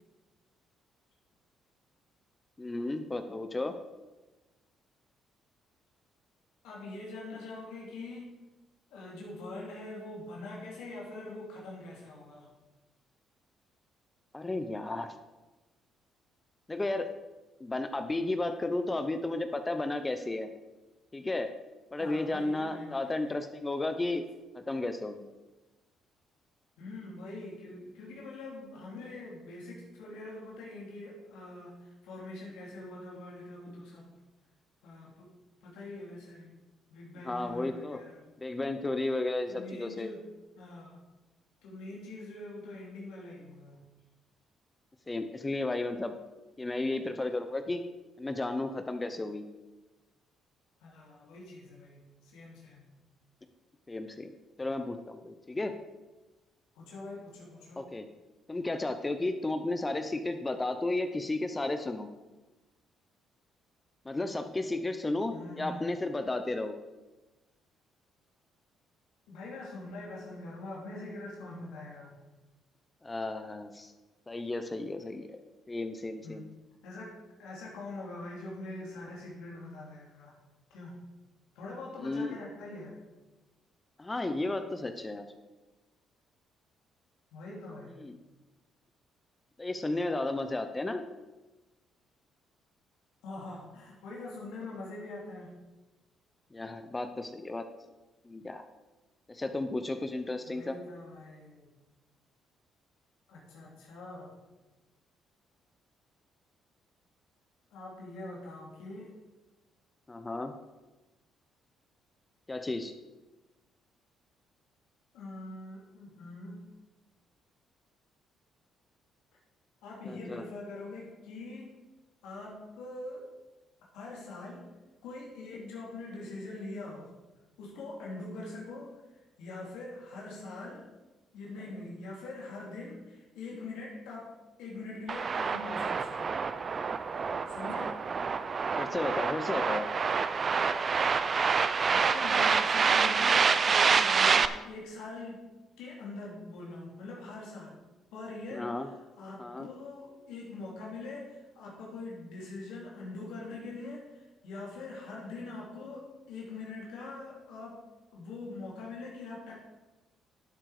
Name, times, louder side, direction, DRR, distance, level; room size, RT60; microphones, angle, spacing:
voice 1, 2.6-3.7 14.3-15.1 16.7-17.1 17.6-20.5 21.1-21.5 21.9-24.2 24.5-25.3 37.2-38.0 38.4-40.1 45.1-46.1 46.6-47.8 48.2-49.5 53.9-55.8 57.8-58.1 58.5-62.1 64.0-66.7 73.0-73.9 74.3-75.4 75.7-76.5 82.0-82.4 84.0-85.2 88.0-88.2 89.6-91.0 96.5-97.7 98.2-98.7 99.3-100.7 110.1-110.5 112.5-112.9 120.0-120.4 138.8-139.9 148.5-148.9 149.4-149.7, left 2 dB, 20° left, 8 dB, 0.9 m, -33 dB
voice 2, 6.6-8.4 8.9-12.5 21.9-23.5 26.8-34.1 34.8-35.3 35.6-36.5 36.9-38.2 39.5-40.3 40.6-41.0 41.6-43.8 50.8-52.8 56.7-57.8 65.3-65.9 69.3-72.1 76.2-76.4 76.8-80.4 80.7-81.0 81.5-83.0 87.3-88.0 93.2-95.5 100.4-101.7 103.3-104.3 107.7-109.2 115.1-116.7 119.8-121.8 122.2-123.3 123.9-124.7 125.0-127.1 127.6-129.0 129.4-130.9 131.3-136.4 137.5-138.0 141.8-145.4 145.8-147.8 148.1-157.8 158.1-159.5, left 2 dB, 85° left, -3 dB, 3.0 m, -43 dB
sound 1, 135.1-144.5, right 5 dB, 45° right, 0.7 m, -27 dB
11.5 x 7.6 x 5.0 m, 1.1 s
supercardioid pair, 70°, 0 cm